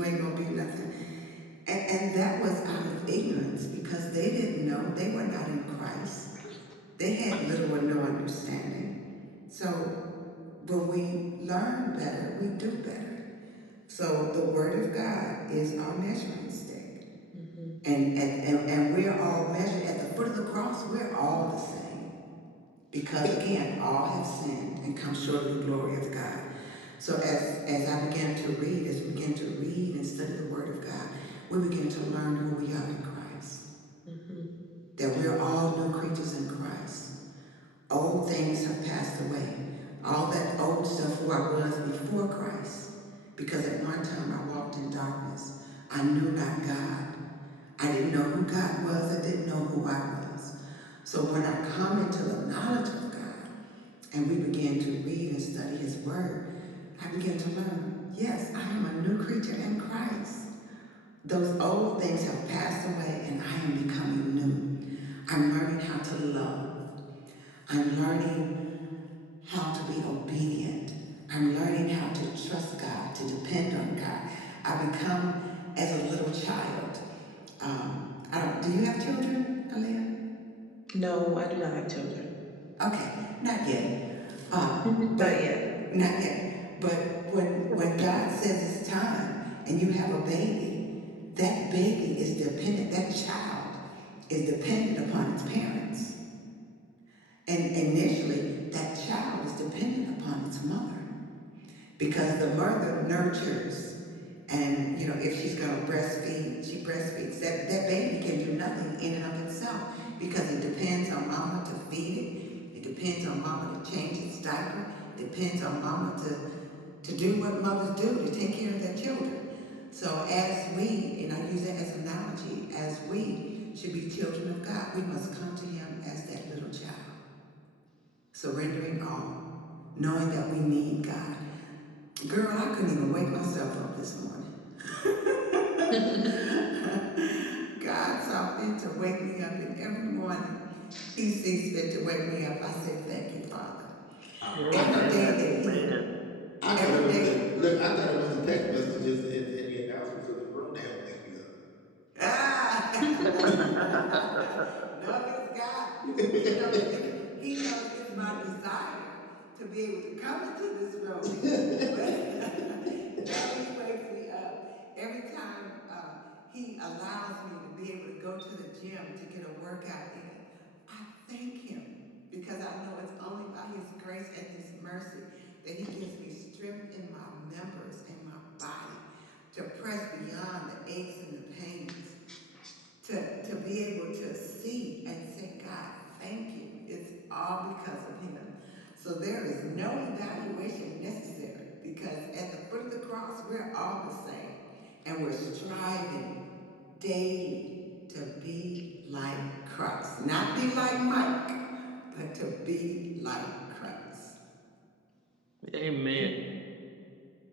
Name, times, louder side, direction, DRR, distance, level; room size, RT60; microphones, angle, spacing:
voice 1, 0.0-1.4 1.7-6.6 7.0-8.9 9.5-9.9 10.6-13.2 13.9-16.8 17.8-22.1 22.9-33.6 35.0-37.1 37.9-42.9 43.4-47.0 47.8-53.5 54.1-60.9 61.2-66.7 67.3-68.8 69.4-70.8 71.3-78.1 78.3-80.1 82.8-84.8 85.1-85.4 85.9-90.8 91.4-96.1 97.5-101.0 101.7-103.9 104.5-116.6 117.0-127.1 128.3-129.4 129.9-131.7 132.2-134.5 134.8-140.6 141.2-143.7 144.1-145.9 146.8-147.3 152.1-153.0 153.3-153.4 153.8-154.6 154.9-156.0 156.4-157.0 157.4-159.2 159.6-161.3 161.9-162.7 163.3-164.5 165.0-166.2 166.5-170.4 170.9-171.0 171.3-171.9 172.3-181.9 183.0-185.9 186.2-187.0 187.3-191.5 191.8-194.5 195.0-196.3 197.0-197.6 198.1-201.3 201.7-204.3, right 1 dB, 80° right, -2 dB, 4.2 m, -32 dB
voice 2, 17.3-17.8 34.1-34.5 80.9-82.3 84.8-85.6 102.2-102.3 135.9-136.3 140.9-141.2 153.0-153.1 153.6-153.7 157.5-157.7 158.1-158.5 163.3-163.5 175.8-175.9 182.3-182.7 206.2-206.3, equal, 5° left, -2 dB, 2.6 m, -32 dB
voice 3, 87.7-88.2 144.5-146.1 153.2-154.9 205.7-206.3, right 3 dB, 60° right, 5 dB, 0.9 m, -30 dB
voice 4, 144.3-145.1 146.6-151.5 156.0-156.8 161.2-162.1, left 1 dB, 45° left, -3 dB, 3.5 m, -29 dB
26.0 x 9.4 x 5.1 m, 2.4 s
head